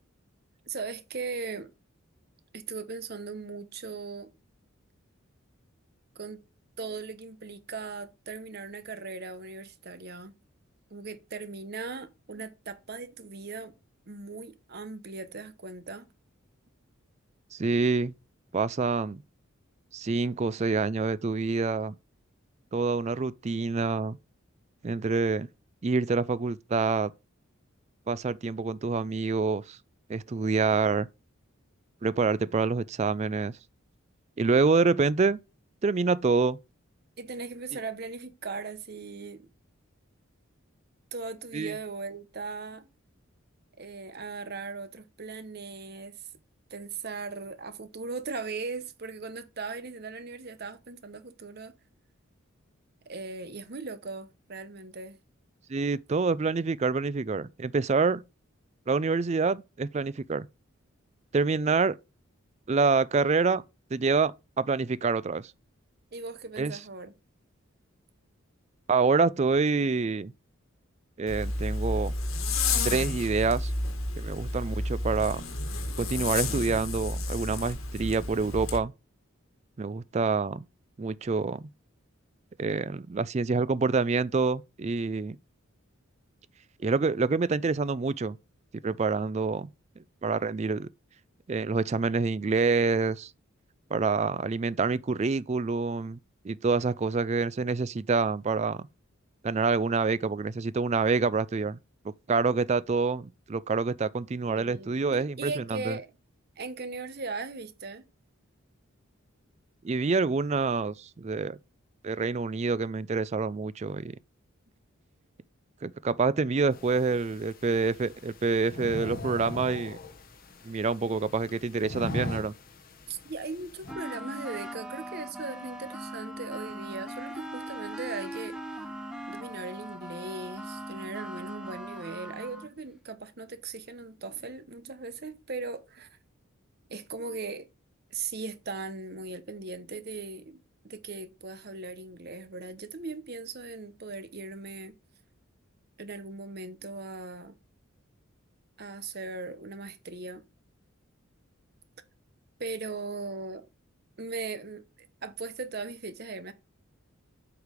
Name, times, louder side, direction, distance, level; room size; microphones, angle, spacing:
voice 1, 0.7-1.7 2.5-4.3 6.1-6.4 6.8-10.3 10.9-13.7 14.1-16.1 37.2-39.5 41.1-42.9 43.8-46.3 46.7-51.7 53.0-55.2 66.1-67.1 104.5-106.1 106.6-108.1 123.1-128.6 129.3-136.1 136.9-137.7 138.1-144.9 146.0-147.5 148.8-150.4 152.6-153.7 154.2-156.5, right 4 dB, 50° right, 1.0 m, -38 dB
voice 2, 17.5-18.1 18.5-19.2 19.9-22.0 22.7-24.2 24.8-25.5 25.8-27.1 28.1-29.8 30.1-31.1 32.0-33.5 34.4-35.4 35.8-36.6 41.5-41.7 55.7-58.2 58.9-60.5 61.3-62.0 62.7-63.6 63.9-65.5 66.6-66.8 68.9-70.3 71.2-72.1 72.8-73.7 74.2-75.4 76.0-78.9 79.8-80.6 81.0-81.7 82.6-85.4 86.8-88.4 88.8-89.7 90.2-90.9 91.5-93.3 93.9-96.2 96.4-98.8 99.4-101.8 102.3-106.0 109.8-111.6 112.0-114.1 115.8-120.0 120.6-122.5, right 4 dB, 30° right, 0.4 m, -27 dB
Zipper (clothing), 71.3-78.8, left 2 dB, 80° left, 2.0 m, -31 dB
sound 1, 116.7-123.9, left 2 dB, 45° left, 1.4 m, -40 dB
sound 2, 123.9-132.7, right 1 dB, 5° right, 1.0 m, -40 dB
8.2 x 4.8 x 5.2 m
head